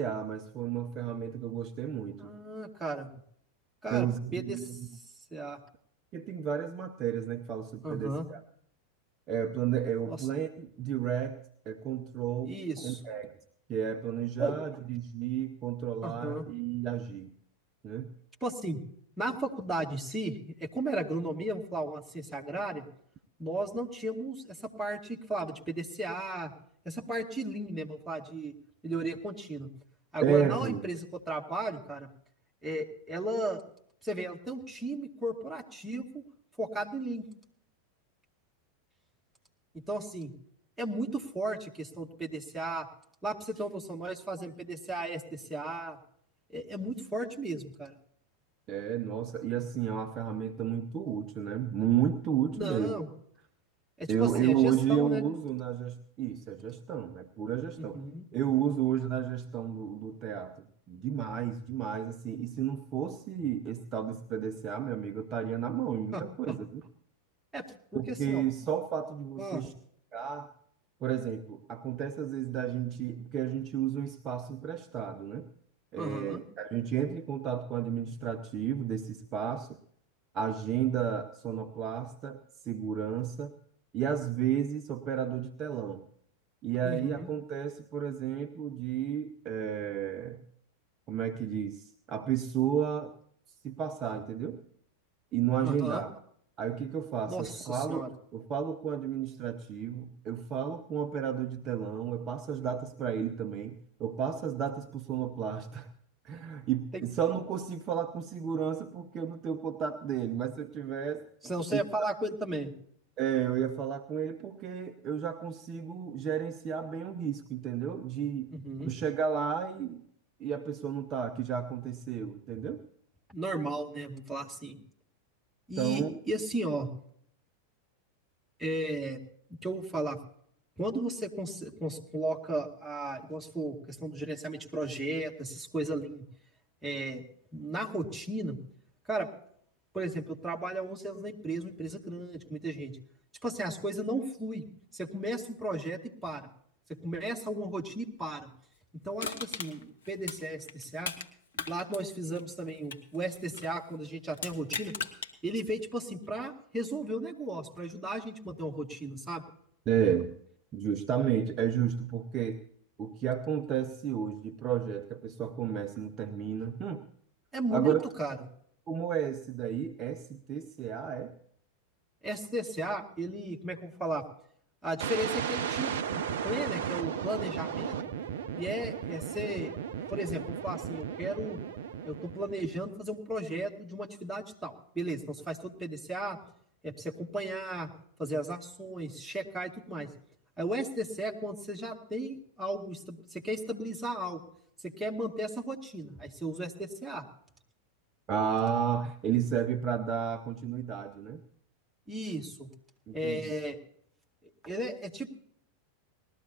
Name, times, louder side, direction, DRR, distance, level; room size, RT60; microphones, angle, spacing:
voice 1, 0.0-2.3 3.9-4.9 6.1-8.4 9.3-11.4 11.7-12.5 12.8-13.3 13.7-17.3 17.8-18.1 30.2-30.8 48.7-53.0 54.1-58.0 58.3-66.8 67.9-69.7 70.1-70.5 71.0-75.5 75.9-79.8 80.3-83.5 83.9-86.0 86.6-90.4 91.1-93.1 93.6-94.6 95.3-96.1 96.6-98.1 98.3-105.9 106.2-111.2 111.7-111.8 113.2-118.5 118.8-120.0 120.4-122.8 125.8-126.2 159.9-160.3 160.7-162.6 163.0-167.1 167.7-168.1 168.9-171.3 198.3-201.4 203.1-203.5, right 9 dB, 30° right, 6 dB, 0.8 m, -32 dB
voice 2, 2.2-3.1 3.8-4.1 4.3-5.0 5.3-5.6 7.8-8.3 10.1-10.3 12.4-13.0 14.4-14.6 16.0-16.4 18.4-18.8 19.2-22.9 23.4-26.5 26.8-28.5 28.8-29.7 30.1-32.1 32.6-33.6 34.0-36.2 36.6-37.2 39.9-40.3 40.8-42.9 43.2-46.0 46.5-48.0 52.5-53.1 54.0-55.2 57.8-58.3 66.1-66.6 67.5-67.6 67.9-68.4 69.4-69.7 76.0-76.4 86.8-87.3 95.6-96.0 97.3-98.1 106.9-107.1 111.4-112.7 118.5-118.9 123.3-124.8 125.7-126.9 128.6-129.2 129.6-130.2 130.8-136.2 136.8-137.2 137.5-138.6 139.1-139.3 139.9-143.0 143.4-144.6 144.9-146.5 146.9-148.5 148.9-151.1 151.5-154.9 155.4-159.5 167.5-168.4 172.2-174.3 174.8-178.0 178.6-179.7 180.1-181.6 182.0-186.4 186.8-187.9 188.2-190.1 190.6-194.4 194.8-197.3 202.1-202.7 203.1-203.8 204.6-205.3, right 1 dB, 5° right, -1 dB, 2.2 m, -35 dB
Crushing, 149.2-151.3 151.5-153.8 154.3-155.3 155.8-155.9, left 5 dB, 65° left, 1.0 m, -38 dB
sound 1, 175.0-182.9, right 8 dB, 60° right, 0.5 m, -35 dB
19.5 x 14.0 x 2.8 m, 0.64 s
figure-of-eight pair, 90°, 0 cm